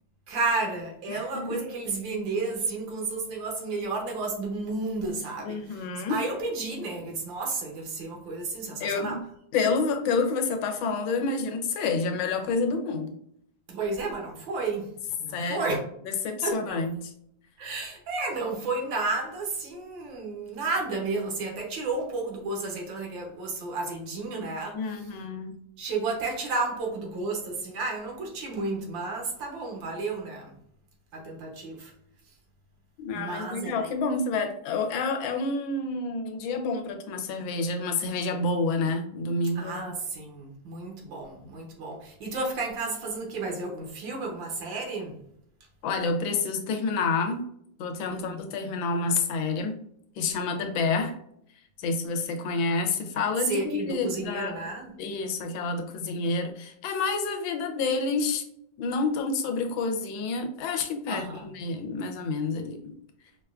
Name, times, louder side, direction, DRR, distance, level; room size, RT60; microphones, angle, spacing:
voice 1, 0.3-9.2 13.7-14.9 15.2-15.8 16.4-16.8 17.6-25.0 25.8-30.6 31.1-31.9 33.1-33.9 39.5-45.2 48.1-48.4 53.4-54.9 61.1-61.5, right 3 dB, 75° right, 0 dB, 1.6 m, -32 dB
voice 2, 1.1-1.7 5.4-6.2 8.8-9.2 9.5-13.2 15.3-15.7 16.0-17.1 24.7-25.6 33.0-39.9 45.8-47.5 47.8-49.8 50.2-51.1 51.8-54.6 55.0-58.4 58.8-63.0, left 4 dB, 85° left, 5 dB, 1.4 m, -29 dB
4.9 x 2.3 x 2.4 m, 0.69 s
omnidirectional pair, 2.1 m